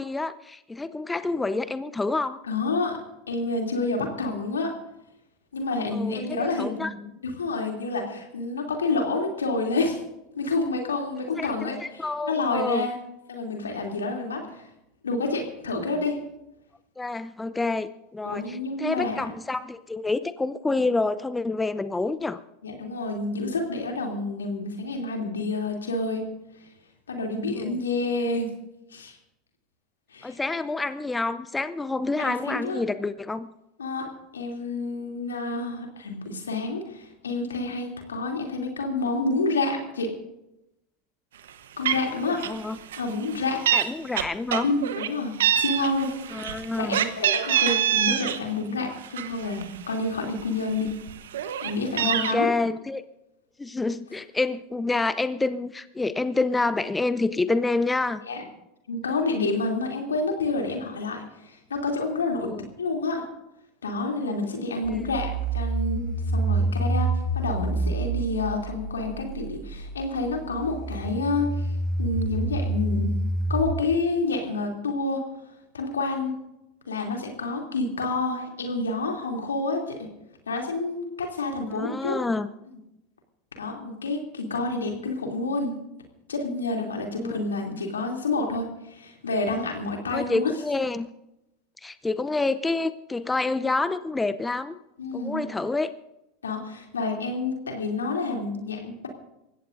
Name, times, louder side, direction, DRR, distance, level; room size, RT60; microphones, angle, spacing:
voice 1, 0.0-2.4 5.9-6.9 11.4-12.9 17.0-22.4 27.6-27.8 30.2-33.5 42.3-42.8 43.7-44.7 46.3-47.0 52.0-53.0 53.6-58.2 62.4-62.6 64.9-65.0 81.7-82.5 87.2-87.4 90.1-91.1 91.8-94.8 95.1-95.9, left 3 dB, 15° left, 13 dB, 0.7 m, -28 dB
voice 2, 2.5-3.0 3.3-4.7 5.5-10.0 10.4-13.0 13.3-14.7 15.0-16.2 18.2-19.2 22.6-26.2 27.1-28.5 28.9-29.2 30.1-30.4 32.2-32.8 33.8-34.0 34.3-40.1 41.8-42.5 43.0-43.6 44.6-46.5 46.8-50.9 51.6-52.5 58.3-58.4 58.9-62.5 62.8-63.3 63.8-67.1 67.3-71.7 72.0-73.1 73.5-75.2 75.7-76.3 76.9-79.9 80.5-82.2 83.6-85.8 86.3-90.4 95.0-95.5 96.4-99.1, left 3 dB, 85° left, 2 dB, 2.9 m, -28 dB
Meow, 41.5-41.6 41.8-42.1 42.4-42.6 42.9-43.9 44.2-45.1 45.4-48.4 48.8-49.9 50.4-50.5 50.8-52.3, right 10 dB, 75° right, 1.0 m, -25 dB
sound 1, 64.8-73.7, right 2 dB, 40° right, 2.8 m, -28 dB
28.0 x 15.0 x 2.6 m, 0.90 s
hypercardioid pair, 85°, 0 cm